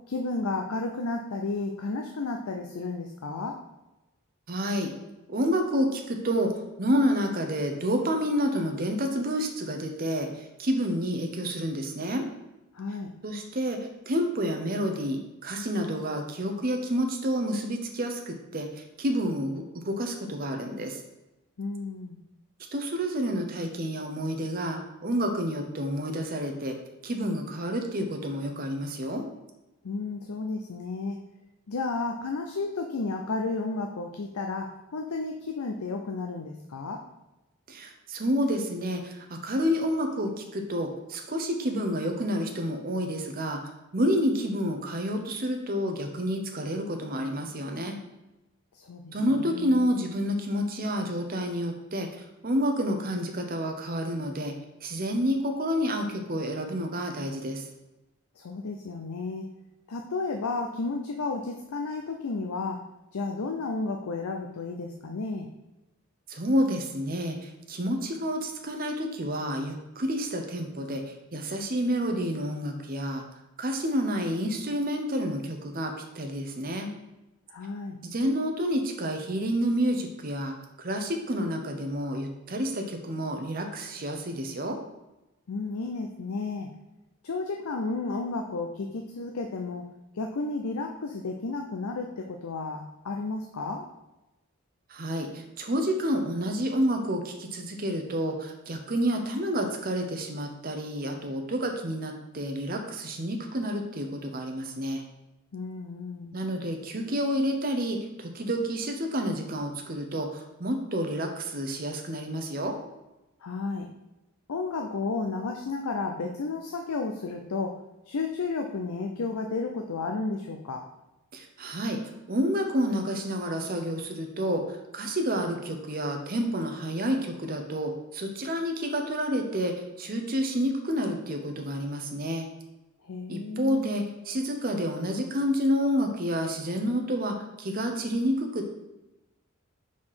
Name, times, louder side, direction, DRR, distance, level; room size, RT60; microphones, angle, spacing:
voice 1, 0.1-3.6 12.7-13.1 21.6-22.2 29.8-31.2 31.7-37.0 48.7-49.8 58.4-59.4 59.9-62.8 63.1-65.5 77.5-78.0 85.5-86.7 87.2-89.9 90.1-93.8 105.5-106.4 113.4-113.9 114.5-117.8 118.1-120.9 133.0-133.9, left 3 dB, 80° left, 3 dB, 0.6 m, -32 dB
voice 2, 4.5-4.9 5.3-6.5 6.8-12.2 13.2-13.8 14.1-21.0 22.7-26.8 27.0-29.2 37.7-43.6 43.9-48.0 49.1-52.1 52.4-54.5 54.8-57.6 66.3-73.2 73.6-76.9 78.0-84.8 94.9-105.0 106.3-112.7 121.3-122.0 122.3-124.6 124.9-129.7 130.0-132.5 133.3-138.7, equal, 40° right, 3 dB, 0.8 m, -29 dB
4.9 x 4.1 x 5.6 m, 0.98 s
head